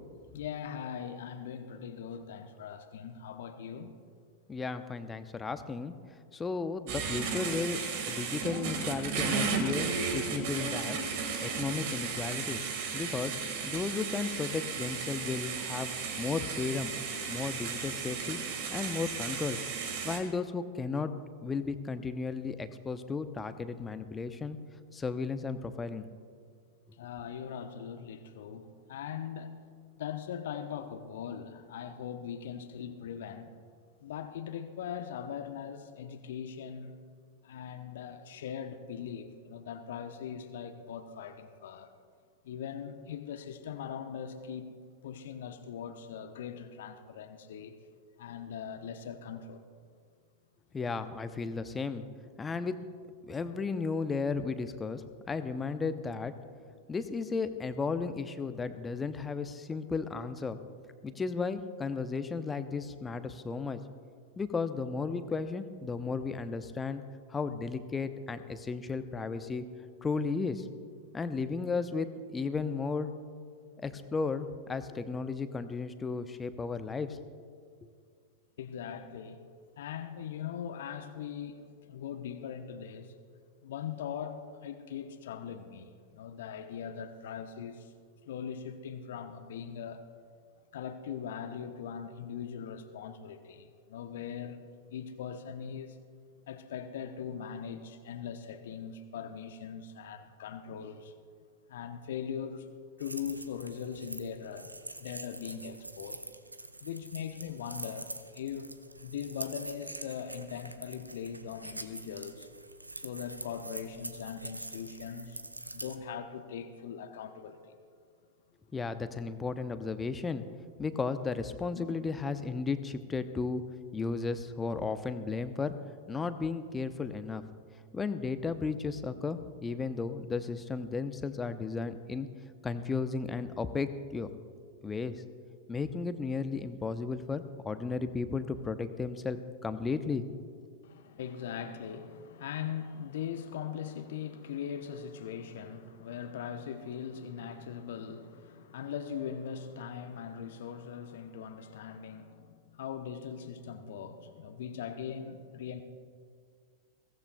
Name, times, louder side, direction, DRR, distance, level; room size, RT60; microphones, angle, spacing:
voice 1, 0.3-4.0 4.6-4.7 26.9-29.5 30.0-33.5 34.0-37.0 37.4-41.9 42.4-44.7 45.0-47.7 48.2-49.6 78.6-79.4 79.8-81.6 81.9-83.1 83.6-87.9 88.3-90.0 90.7-94.6 94.9-96.0 96.5-101.1 101.7-102.7 103.0-104.7 105.0-106.2 106.8-108.7 109.0-112.5 112.9-115.4 115.7-117.7 121.7-121.9 140.8-155.8, left 8 dB, 60° left, 8 dB, 0.9 m, -40 dB
voice 2, 4.5-5.9 6.3-11.0 11.4-12.6 12.9-13.3 13.6-15.9 16.2-16.9 17.3-18.4 18.7-19.6 20.0-21.1 21.4-24.6 24.9-26.1 50.7-52.0 52.4-52.8 53.3-56.3 56.9-60.6 61.0-63.8 64.4-67.0 67.3-69.6 70.0-70.7 71.1-72.1 72.3-73.1 73.8-77.2 118.7-120.4 120.8-123.6 123.9-125.7 126.1-127.4 127.9-132.3 132.6-134.3 134.8-135.1 135.7-140.5, left 4 dB, 15° left, 11 dB, 0.8 m, -34 dB
sound 1, 6.9-20.2, right 5 dB, 50° right, 1.8 m, -34 dB
sound 2, 103.0-116.0, right 2 dB, 85° right, 0.6 m, -45 dB
22.0 x 16.5 x 2.3 m, 2.1 s
figure-of-eight pair, 90°, 0 cm